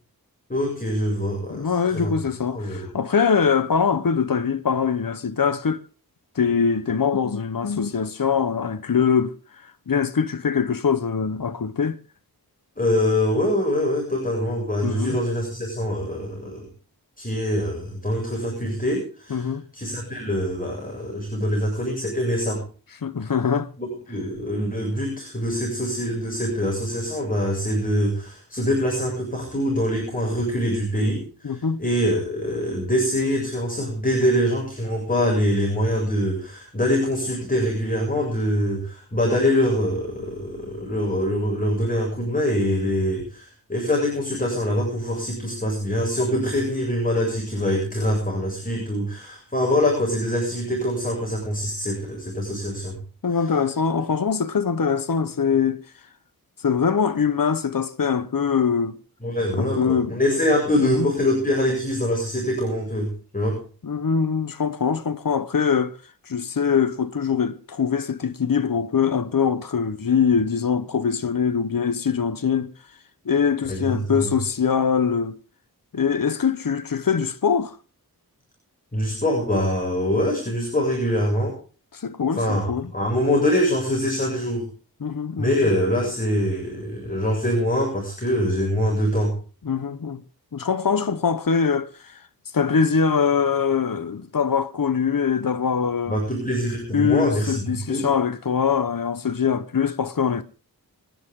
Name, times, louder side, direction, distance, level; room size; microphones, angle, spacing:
voice 1, 0.5-2.1 2.5-2.9 12.8-16.7 17.2-22.6 23.8-53.0 59.2-63.6 73.7-74.3 78.9-81.5 82.4-84.7 85.4-89.4 96.1-98.1, equal, 20° left, 7.1 m, -24 dB
voice 2, 1.5-5.8 6.3-9.4 9.9-12.0 14.8-15.2 19.3-19.6 23.0-23.7 31.4-31.8 53.2-55.8 56.6-59.0 59.6-60.2 60.8-61.1 63.8-66.0 66.3-72.7 73.2-75.4 75.9-77.8 81.9-82.9 85.0-85.6 89.6-90.2 90.5-92.2 92.5-96.2 96.9-100.4, left 6 dB, 60° left, 1.2 m, -23 dB
27.0 x 10.5 x 3.8 m
wide cardioid pair, 90°, 38 cm